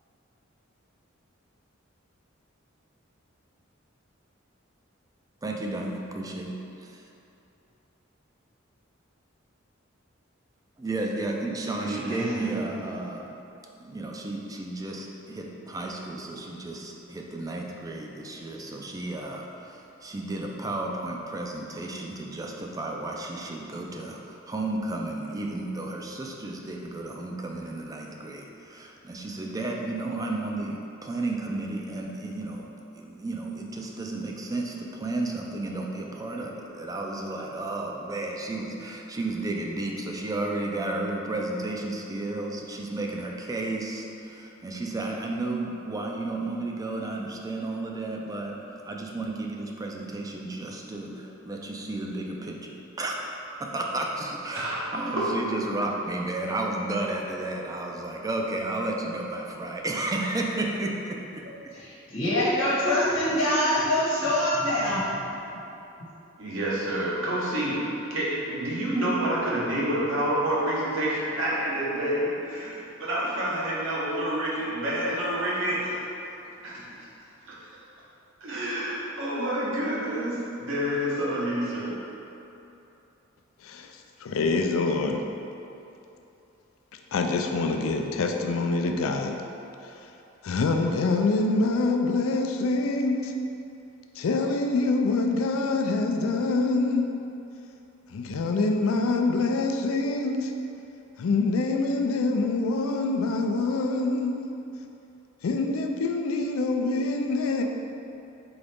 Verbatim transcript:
Thank you, Diamond. Appreciate it. Yeah, yeah. I think Shauna, she gave me a, uh, you know, she she just hit high school, so she just hit the ninth grade this year. So she uh, she did a PowerPoint presentation to justify why she should go to homecoming, even though her sisters didn't go to homecoming in the ninth grade. And she said, "Dad, you know, I'm on the planning committee, and you know, you know, it just doesn't make sense to plan something and don't be a part of it." And I was like, "Oh man," she was she was digging deep. So she already got her little presentation skills. She's making her case, and she said, "I, I know why you don't want me to go, and I understand all of that, but I just want to give you this presentation just to let you see the bigger picture." She just rocked me, man. I was done after that. I was like, "Okay, I'll let you know by Friday." Yeah, no trust in God, no show up now. Yes, sir. Coach C, can, do you know what I could have did with a PowerPoint presentation back in the day? But I was trying to hang out with little Ricky, bad little Ricky. Oh my goodness. Derek, it's on you, sir. Praise the Lord. I just want to give testimony to God. I'm counting my blessings, telling you what God has done. I'm counting my blessings, I'm naming them one by one. And if you need a witness,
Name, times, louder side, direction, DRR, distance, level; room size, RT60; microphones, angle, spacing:
voice 1, 5.4-7.0 10.8-13.3 13.8-32.7 33.0-48.6 48.8-52.7 53.0-61.4, right 2 dB, 15° right, 0 dB, 0.4 m, -33 dB
voice 2, 11.8-12.7 54.5-55.1 66.4-67.8 68.1-76.0 76.6-77.0 77.4-77.5 78.4-81.9, right 1 dB, 70° right, -7 dB, 1.1 m, -28 dB
voice 3, 61.4-65.4, left 1 dB, 70° left, -7 dB, 1.2 m, -25 dB
voice 4, 84.2-85.2 87.1-89.4 89.8-90.0 90.4-93.3 94.2-97.1 98.1-100.5 101.2-104.5 105.4-107.6, left 3 dB, 90° left, 4 dB, 0.4 m, -25 dB
3.9 x 3.8 x 3.5 m, 2.9 s
head